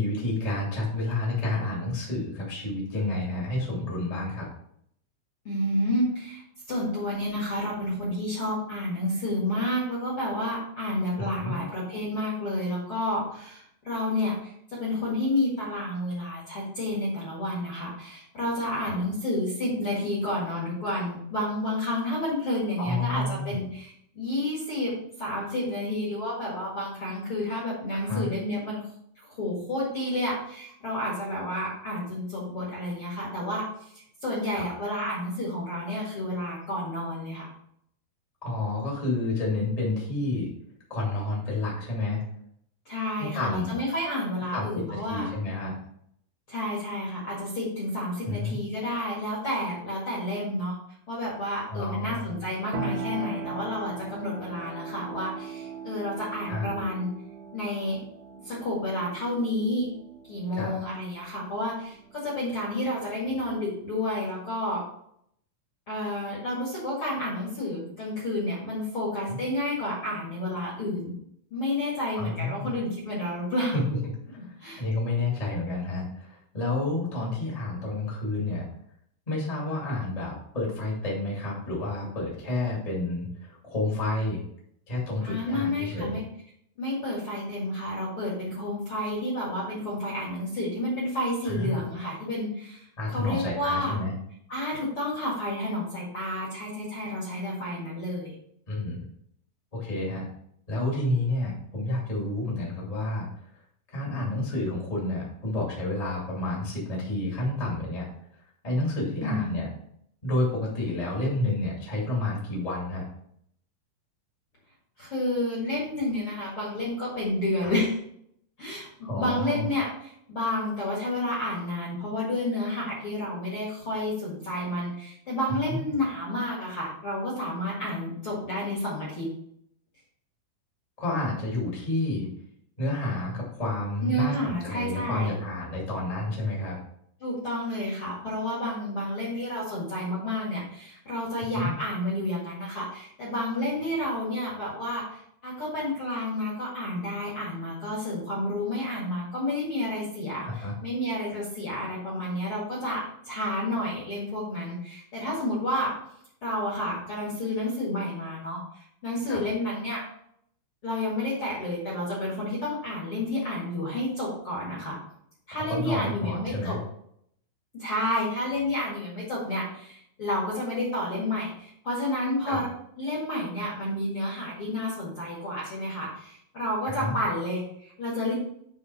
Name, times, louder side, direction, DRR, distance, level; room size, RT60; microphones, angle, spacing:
voice 1, 0.0-4.5 11.4-11.6 18.8-19.0 22.8-23.6 27.9-28.3 34.5-34.6 38.4-40.5 40.9-42.2 43.2-43.7 44.5-45.7 48.2-48.6 51.7-52.4 56.5-56.7 60.5-60.7 69.3-69.4 72.2-72.7 73.7-73.8 74.3-74.4 74.8-78.7 79.3-84.4 84.9-86.2 91.4-91.8 93.0-94.1 98.7-99.0 99.7-100.3 100.7-103.3 103.9-108.1 108.6-109.7 110.2-113.0 117.6-117.7 119.0-119.7 125.7-125.8 131.0-132.3 132.8-136.8 141.5-141.7 150.4-150.7 159.3-159.4 165.7-166.8 172.5-172.6 176.9-177.1, left 2 dB, 20° left, -3 dB, 1.1 m, -30 dB
voice 2, 5.4-6.4 6.7-28.8 29.2-33.9 34.2-37.5 42.9-45.3 46.5-50.8 51.1-57.1 57.5-58.0 58.4-59.9 60.3-64.8 65.9-71.1 71.5-73.8 74.4-74.8 85.2-86.2 86.8-94.0 94.5-98.3 109.2-109.6 115.0-118.0 118.6-129.3 134.0-135.4 137.2-155.9 156.4-160.1 160.8-165.0 165.5-166.8 167.7-172.7 173.0-178.3, left 1 dB, 45° left, -5 dB, 1.8 m, -30 dB
sound 1, 52.7-62.5, right 5 dB, 75° right, 1.9 m, -40 dB
9.3 x 3.5 x 4.6 m, 0.70 s
omnidirectional pair, 5.0 m